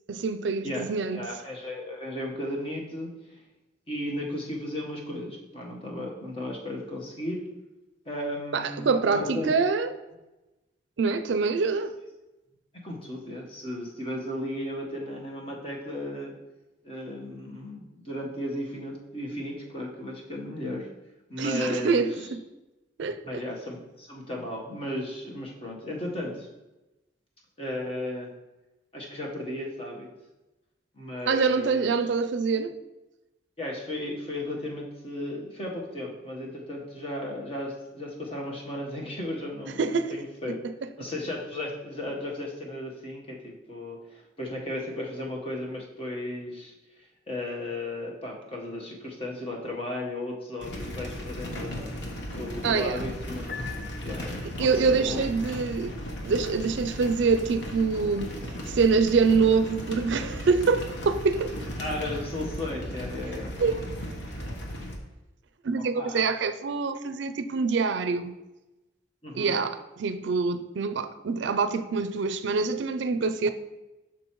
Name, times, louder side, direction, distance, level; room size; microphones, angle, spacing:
voice 1, 0.1-1.2 8.5-9.9 11.0-12.0 21.4-22.4 23.0-23.4 31.3-32.7 39.8-40.1 40.5-40.6 52.6-53.0 54.6-58.3 58.7-61.5 63.6-63.8 65.6-68.3 69.4-73.5, right 4 dB, 75° right, 0.4 m, -25 dB
voice 2, 0.6-3.4 3.9-7.5 8.0-9.5 12.8-16.3 16.8-20.9 21.3-22.3 23.2-26.5 27.6-28.3 28.9-30.1 30.9-31.9 33.6-40.6 41.0-46.7 47.3-52.0 52.3-53.6 54.0-55.3 61.8-63.6 64.2-64.3 65.8-66.3 69.2-69.6, left 1 dB, 30° left, 1.2 m, -35 dB
Rain on window, 50.6-65.0, equal, 70° left, 1.1 m, -36 dB
Piano, 53.5-54.7, left 7 dB, 50° left, 0.3 m, -41 dB
7.8 x 6.1 x 3.1 m
head